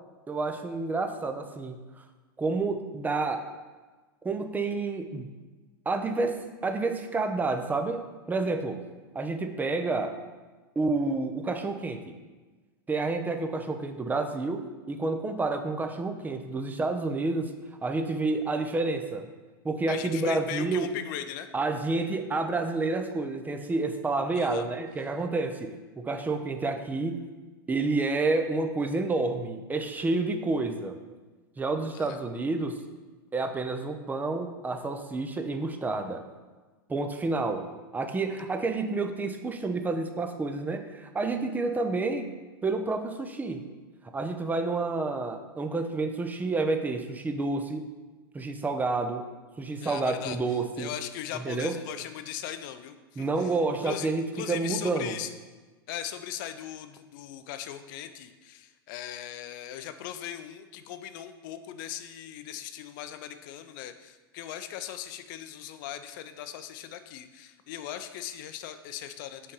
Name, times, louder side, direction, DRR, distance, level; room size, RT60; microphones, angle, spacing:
voice 1, 0.3-1.8 2.4-3.4 4.2-5.3 5.9-8.0 8.3-8.8 9.1-10.2 10.8-12.2 12.9-17.5 17.8-19.3 19.6-20.9 21.5-27.2 27.7-31.0 31.6-32.8 33.3-36.2 36.9-37.6 37.9-42.3 42.6-43.7 44.1-47.8 48.3-49.2 49.6-50.9 51.4-51.7 53.2-55.2, right 3 dB, 15° right, 6 dB, 0.6 m, -29 dB
voice 2, 19.9-21.5 24.3-24.7 31.9-32.2 49.8-53.6 53.8-55.4 55.9-69.5, left 11 dB, 60° left, 9 dB, 0.5 m, -39 dB
5.3 x 3.4 x 5.5 m, 1.3 s
hypercardioid pair, 100°, 12 cm